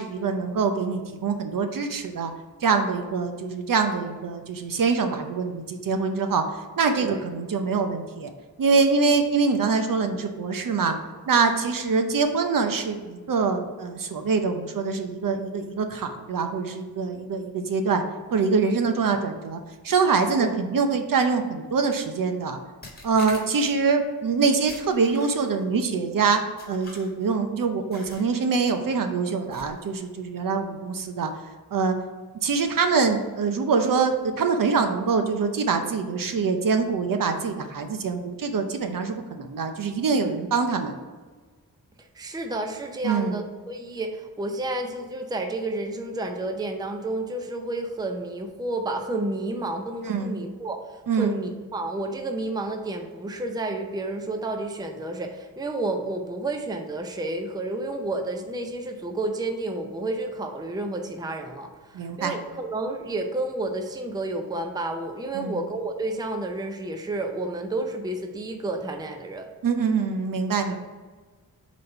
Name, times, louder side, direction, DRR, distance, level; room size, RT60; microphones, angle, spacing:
voice 1, 0.0-2.3 2.6-8.3 8.6-11.0 11.3-18.0 18.3-22.6 23.0-31.3 31.7-31.9 32.4-41.0 43.0-43.4 50.0-50.3 51.1-51.4 61.9-62.4 65.3-65.6 69.6-70.8, right 5 dB, 60° right, 6 dB, 0.7 m, -24 dB
sound 1, 21.8-22.1 22.8-23.8 24.7-25.6 26.6-27.4 27.9-28.3 28.6-28.9 29.5-29.9, left 2 dB, 25° left, 1.3 m, -45 dB
voice 2, 42.1-50.8 51.1-69.5, right 2 dB, 10° right, 4 dB, 0.5 m, -30 dB
5.1 x 4.1 x 5.7 m, 1.4 s
wide cardioid pair, 135°, 37 cm